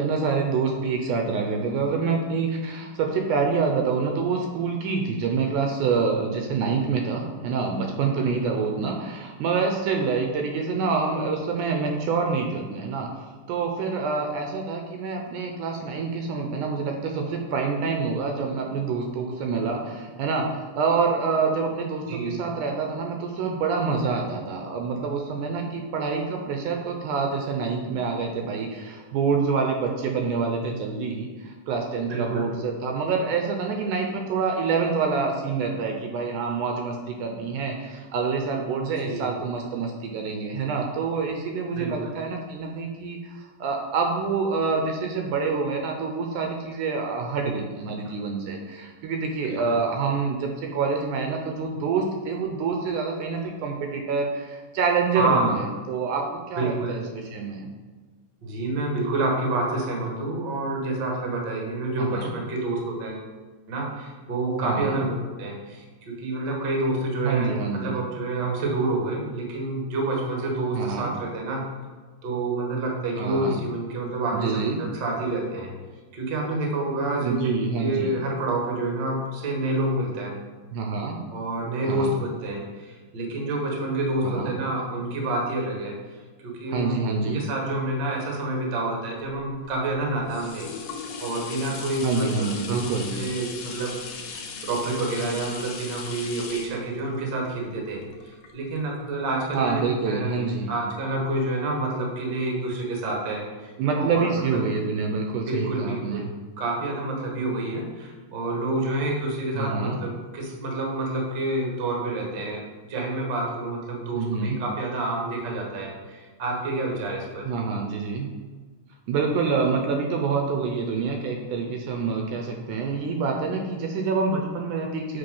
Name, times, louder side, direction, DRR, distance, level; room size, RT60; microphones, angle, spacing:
voice 1, 0.0-57.7 62.0-62.4 64.6-65.0 67.2-68.0 70.7-71.1 73.2-73.6 74.3-74.8 77.2-78.2 80.7-81.2 81.8-82.1 84.2-84.6 86.7-87.4 92.0-93.2 99.5-100.7 103.8-106.3 109.5-110.0 114.1-114.6 117.4-118.3 119.1-125.2, right 4 dB, 80° right, 2 dB, 2.0 m, -27 dB
voice 2, 22.1-22.4 32.1-32.5 39.0-39.3 41.7-42.1 49.4-49.8 55.1-55.6 56.6-57.0 58.4-63.2 63.7-65.1 65.4-65.8 66.2-67.5 67.8-71.7 72.2-75.7 76.1-77.5 77.8-80.3 81.3-86.0 86.4-90.7 91.2-93.9 94.3-98.0 98.5-100.3 100.7-104.6 105.5-106.3 106.6-112.6 112.9-117.5, right 2 dB, 55° right, -1 dB, 1.2 m, -28 dB
sound 1, 89.4-99.0 99.5-99.6, left 5 dB, 75° left, 1.6 m, -38 dB
6.8 x 3.7 x 5.3 m, 1.4 s
omnidirectional pair, 3.9 m